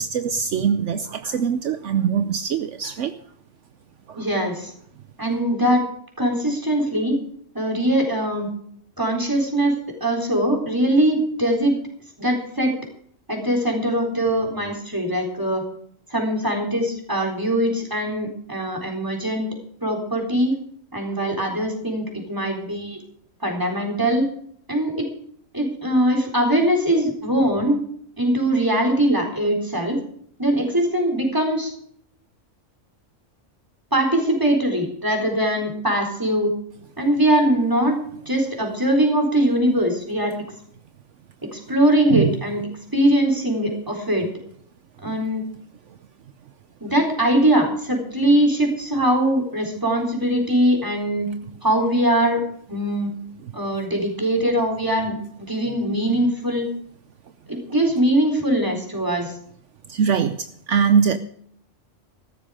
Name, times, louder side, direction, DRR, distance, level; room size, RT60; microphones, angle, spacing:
voice 1, 0.0-3.2 4.1-4.3 42.1-42.4 45.0-45.2 59.9-61.2, right 7 dB, 70° right, 11 dB, 1.1 m, -22 dB
voice 2, 4.2-4.7 5.2-5.8 6.2-7.2 7.5-8.5 9.0-9.7 10.0-11.7 12.2-12.8 13.3-15.6 16.1-19.5 19.8-20.5 20.9-23.0 23.4-24.3 24.7-25.1 25.5-27.8 28.2-30.0 30.4-31.7 33.9-36.5 37.0-38.0 38.3-40.3 41.4-42.6 42.9-44.3 45.0-45.4 46.8-51.3 51.6-52.4 52.7-53.1 53.5-55.2 55.5-56.7 57.5-59.3, right 1 dB, 15° right, 2 dB, 4.1 m, -21 dB
15.0 x 13.0 x 5.0 m, 0.65 s
omnidirectional pair, 1.4 m